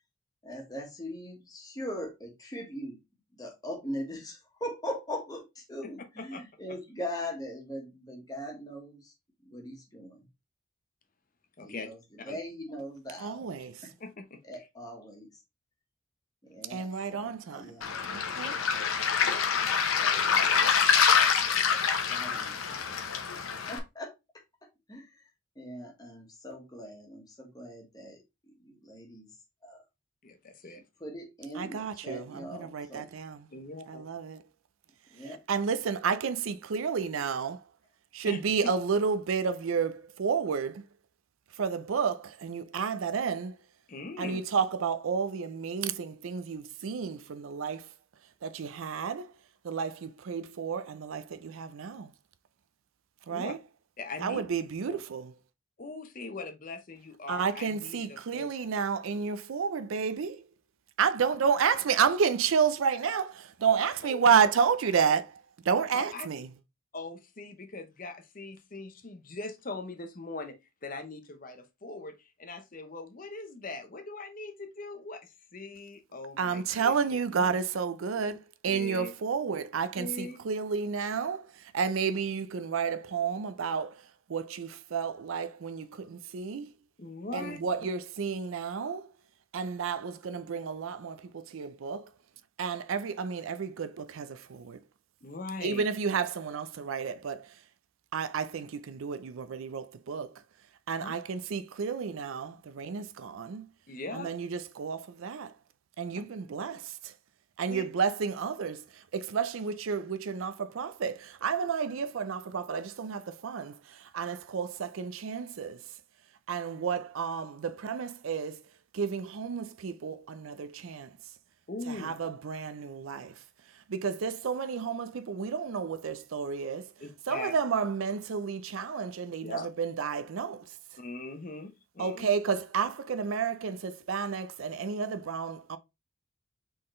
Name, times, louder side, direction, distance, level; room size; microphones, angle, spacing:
voice 1, 0.4-3.0 3.4-5.4 5.7-9.0 9.5-10.2 11.6-11.8 12.3-13.4 14.5-15.3 16.5-19.1 19.5-19.7 22.1-22.9 23.7-24.1 24.9-25.0 25.6-28.2 28.7-29.3 29.6-29.8 31.0-33.1 35.1-35.4, equal, 20° left, 1.3 m, -40 dB
voice 2, 5.8-6.4 6.7-6.8 11.6-11.9 12.3-12.4 14.0-14.7 19.2-19.4 20.0-20.7 30.2-30.8 33.5-34.0 38.2-38.4 43.9-44.4 53.3-53.5 54.0-54.4 54.9-55.0 55.8-58.5 61.7-61.8 64.0-64.2 65.9-66.3 66.9-70.6 70.8-77.5 78.7-79.1 80.0-80.4 87.0-87.6 95.2-95.8 101.0-101.1 103.9-104.3 107.7-107.8 121.7-122.1 127.0-127.5 129.4-129.7 131.0-132.2, left 3 dB, 40° left, 0.7 m, -41 dB
voice 3, 13.2-13.9 16.7-17.8 18.1-18.6 31.5-33.5 33.9-34.4 35.2-37.6 38.1-40.8 41.6-43.6 44.2-47.9 48.4-49.3 49.6-52.1 53.3-53.6 54.2-55.3 57.3-60.4 61.0-65.4 65.6-66.5 76.4-84.0 84.3-86.7 87.3-89.1 89.5-92.1 92.6-94.8 95.6-97.5 98.1-100.3 100.9-103.7 104.1-105.5 106.0-107.1 107.6-115.8 116.5-118.6 118.9-121.1 121.9-123.3 123.9-126.9 127.3-130.7 132.0-135.8, right 6 dB, 75° right, 0.4 m, -31 dB
Waves surf, 17.8-23.8, left 6 dB, 80° left, 0.8 m, -26 dB
4.4 x 3.8 x 3.1 m
head